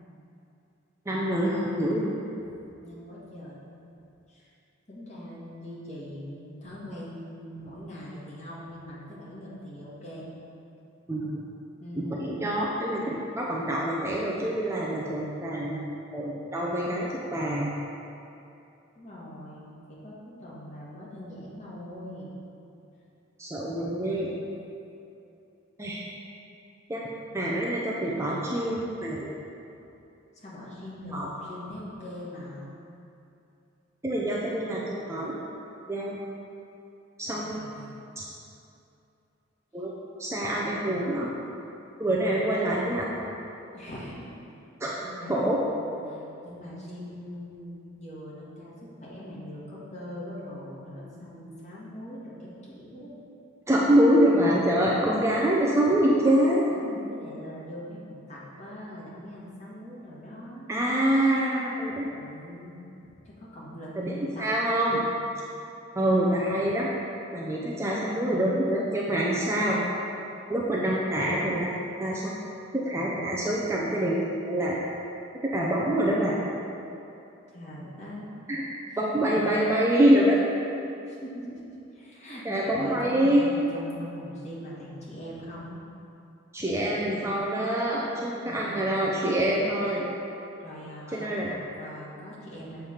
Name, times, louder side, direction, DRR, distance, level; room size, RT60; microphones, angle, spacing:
voice 1, 1.1-2.1 11.1-11.4 12.0-15.8 16.1-17.1 17.3-17.7 23.4-24.3 25.8-26.0 26.9-27.0 27.3-29.3 31.1-31.3 34.0-35.4 35.9-36.2 37.2-37.6 38.2-38.3 39.7-39.9 40.2-41.3 42.0-43.1 44.8-44.9 45.3-45.6 53.7-56.6 60.7-62.1 64.0-65.0 66.0-66.9 67.3-69.8 70.5-71.7 72.0-72.3 72.8-74.2 74.5-74.7 75.5-76.4 78.5-78.6 79.0-80.4 82.4-83.6 86.5-90.1 91.1-91.5, right 1 dB, 15° right, -5 dB, 0.5 m, -25 dB
voice 2, 2.8-3.6 4.3-4.5 4.9-10.3 11.8-12.3 18.9-22.3 30.3-32.7 37.3-38.0 43.7-44.3 45.0-53.1 56.7-60.7 62.1-62.8 63.0-64.5 64.7-65.0 77.5-78.3 81.1-81.6 81.9-85.8 88.4-89.0 90.6-92.8, equal, 35° left, -7 dB, 1.4 m, -42 dB
7.2 x 3.3 x 5.6 m, 2.7 s
head